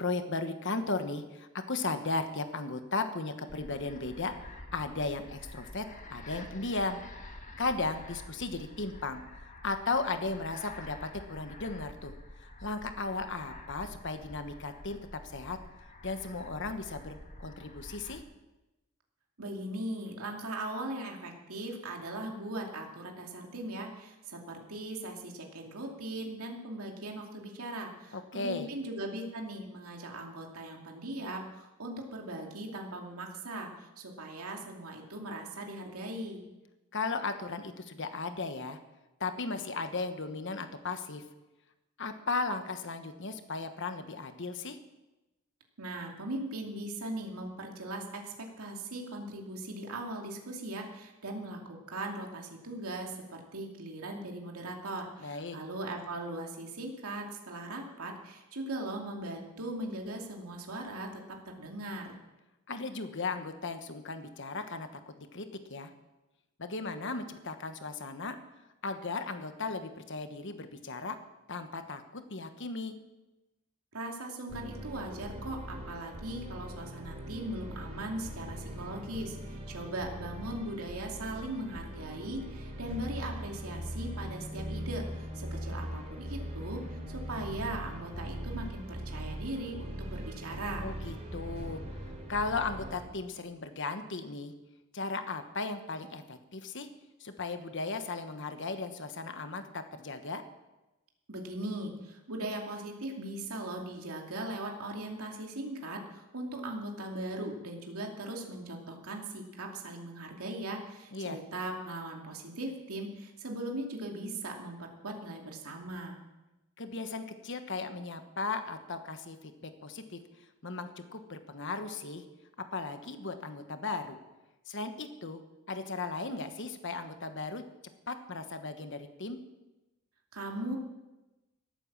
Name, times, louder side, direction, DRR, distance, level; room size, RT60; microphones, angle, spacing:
voice 1, 0.0-4.3 4.7-5.8 6.1-7.0 7.6-9.2 9.6-12.1 12.4-15.6 16.0-18.2 28.1-28.7 36.9-38.8 39.2-41.2 42.0-44.8 55.2-55.6 62.7-65.9 66.6-68.4 68.8-71.2 71.5-72.9 90.8-91.8 92.3-94.5 94.9-96.9 97.2-100.4 111.1-111.4 116.8-120.2 120.6-122.2 122.7-124.2 124.7-125.4 125.7-127.6 128.1-129.4, left 3 dB, 55° left, 8 dB, 1.3 m, -36 dB
sound 1, 3.5-18.2, left 2 dB, 35° left, 1.5 m, -48 dB
voice 2, 19.4-33.7 34.0-36.4 45.8-61.2 61.6-62.2 73.9-86.8 87.1-90.9 101.3-116.2 130.3-130.8, right 1 dB, 85° right, 1 dB, 2.6 m, -39 dB
sound 2, 74.5-93.1, equal, 30° right, 3.4 m, -41 dB
18.0 x 9.1 x 7.4 m, 1.0 s
head